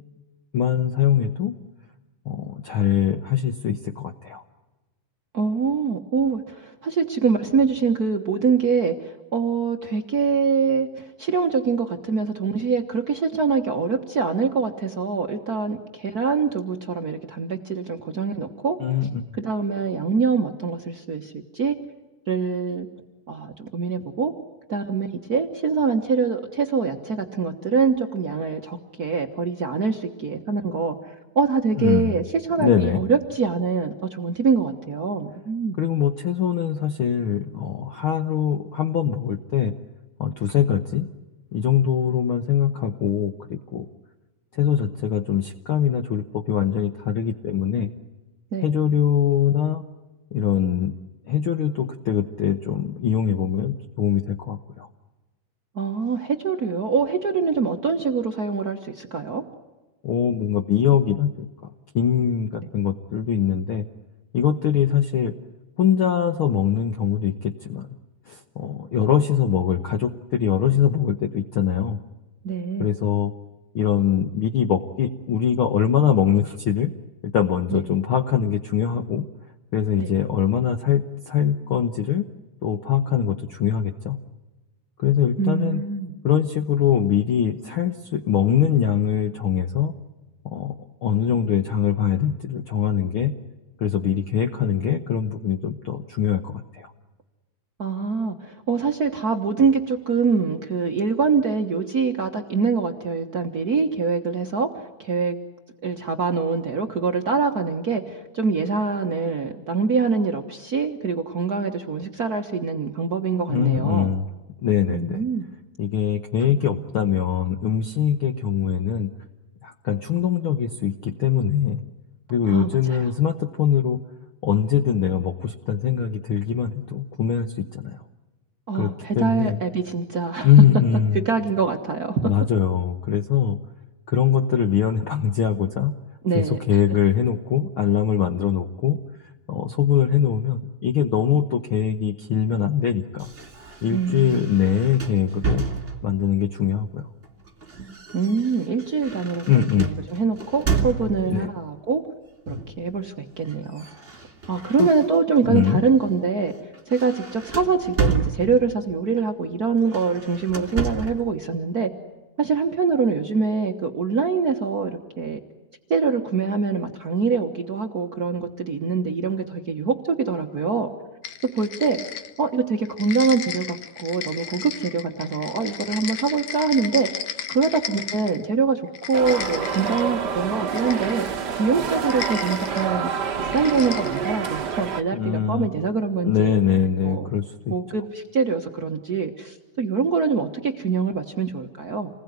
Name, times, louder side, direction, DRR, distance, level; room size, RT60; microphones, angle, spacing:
voice 1, 0.5-1.5 2.2-4.4 18.8-19.3 31.8-32.2 32.6-33.0 35.8-39.7 40.2-41.1 41.5-43.9 44.5-47.9 48.6-49.8 50.3-50.9 51.3-54.9 60.0-61.7 61.9-63.8 64.3-65.3 65.8-67.9 68.3-72.0 72.8-73.3 73.7-76.9 77.2-79.3 79.7-82.2 82.6-84.2 85.0-85.8 86.2-89.9 90.4-93.3 93.8-96.9 113.5-114.3 114.6-115.2 115.8-119.1 119.6-121.8 122.3-124.0 124.4-128.0 128.7-129.6 130.4-131.2 132.2-133.6 134.1-135.9 136.3-139.0 139.5-143.3 143.8-145.7 146.0-147.1 149.5-149.9 151.3-151.5 154.8-154.9 155.5-155.8 185.1-185.7 186.2-187.7, left 9 dB, 85° left, 7 dB, 1.1 m, -22 dB
voice 2, 5.3-18.8 19.4-21.8 22.3-22.9 23.3-24.3 24.7-35.8 48.5-48.7 55.7-59.4 72.4-72.9 77.7-77.8 80.0-80.1 85.4-86.1 97.8-105.4 105.8-114.1 114.9-115.4 116.7-116.8 122.5-123.0 128.7-130.5 131.1-132.2 136.2-136.8 143.9-144.4 148.1-152.0 152.5-153.8 154.5-156.5 156.9-161.9 162.4-165.4 165.9-170.9 171.5-172.0 172.4-177.1 177.5-178.8 179.1-181.2 181.5-183.1 183.4-186.6 187.0-187.3 187.7-192.1, right 5 dB, 85° right, 4 dB, 0.8 m, -24 dB
sound 1, 143.2-146.3 147.2-151.4 152.5-152.8 153.1-155.4 155.9-156.1 156.5-158.9 159.8-161.3, right 5 dB, 20° right, 2.7 m, -30 dB
sound 2, 171.2-172.5 172.9-178.5 178.8-180.1 180.7-181.4 182.0-182.9 183.5-184.6, left 9 dB, 65° left, 2.6 m, -34 dB
sound 3, 179.1-185.0, right 7 dB, 55° right, 1.1 m, -27 dB
28.5 x 20.5 x 9.4 m, 1.1 s
omnidirectional pair, 3.9 m